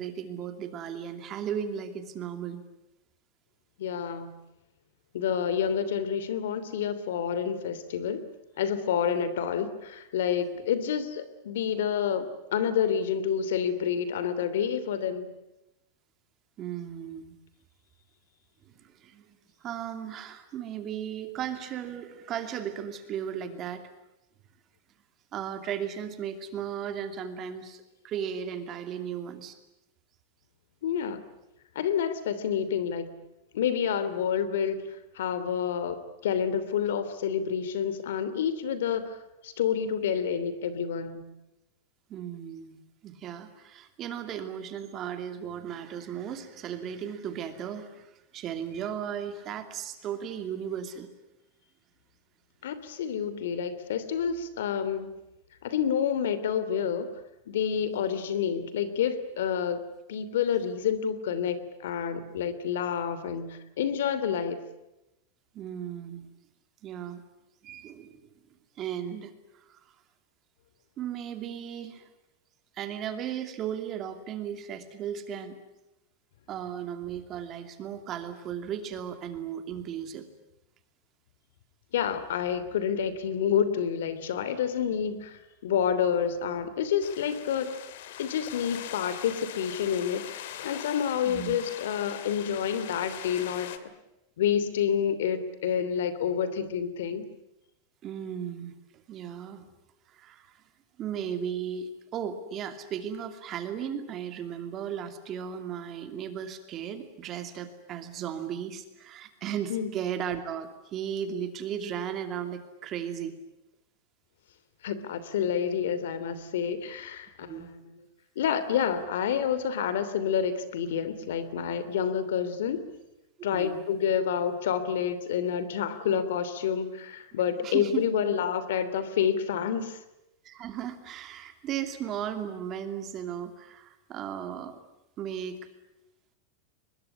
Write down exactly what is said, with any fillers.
Treating both Diwali and Halloween like it's normal. Yeah, the younger generation won't see a foreign festival as a foreign at all. Like it's just be the another region to celebrate another day for them. Hmm. Um, maybe culture culture becomes fluid like that. Uh, traditions mix merge and sometimes create entirely new ones. Yeah, I think that's fascinating. Like maybe our world will have a calendar full of celebrations and each with a story to tell any, everyone. Hmm. Yeah. You know, the emotional part is what matters most. Celebrating together, sharing joy, that's totally universal. Absolutely, like festivals. Um, I think no matter where they originate, like give uh, people a reason to connect and like laugh and enjoy the life. Hmm. Yeah. And maybe, and in a way, slowly adopting these festivals can, uh, you know, make our lives more colorful, richer, and more inclusive. Yeah, I couldn't agree more to you. Like joy doesn't need borders, and it's just like uh, it just needs participation in it, and somehow you just uh, enjoying that day, not wasting it in like overthinking thing. Mm, yeah. Maybe. Oh, yeah. Speaking of Halloween, I remember last year my neighbor's kid dressed up as zombies and scared our dog. He literally ran around like crazy. That's hilarious, I must say. Um, yeah, yeah, I also had a similar experience. Like my younger cousin tried to give out chocolates in a Dracula costume, but everyone laughed at the fake fangs. These small moments, you know, uh, make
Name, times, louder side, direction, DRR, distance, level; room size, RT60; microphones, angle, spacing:
voice 1, 0.0-2.6 16.6-17.4 18.7-23.8 25.3-29.6 42.1-51.1 65.5-66.3 66.8-67.2 67.6-68.2 68.8-69.3 69.7-69.8 71.0-72.1 72.7-75.6 76.5-80.3 91.3-91.6 98.0-98.7 99.1-99.6 100.1-100.6 101.0-113.4 117.5-117.7 123.5-123.8 127.6-128.0 130.4-134.8 135.2-135.6, right 9 dB, 30° right, 8 dB, 2.6 m, -36 dB
voice 2, 3.8-4.3 5.1-8.2 8.6-15.3 30.8-31.2 31.7-33.1 33.5-41.3 52.6-55.2 55.6-57.1 57.5-64.6 81.9-87.8 88.2-93.7 94.4-97.2 109.7-109.9 114.8-118.0 118.3-122.9 123.4-130.0, left 8 dB, 85° left, 14 dB, 3.0 m, -29 dB
sound 1, 87.0-93.8, left 11 dB, 70° left, 2.4 m, -42 dB
23.5 x 21.5 x 10.0 m, 0.91 s
supercardioid pair, 165°, 0 cm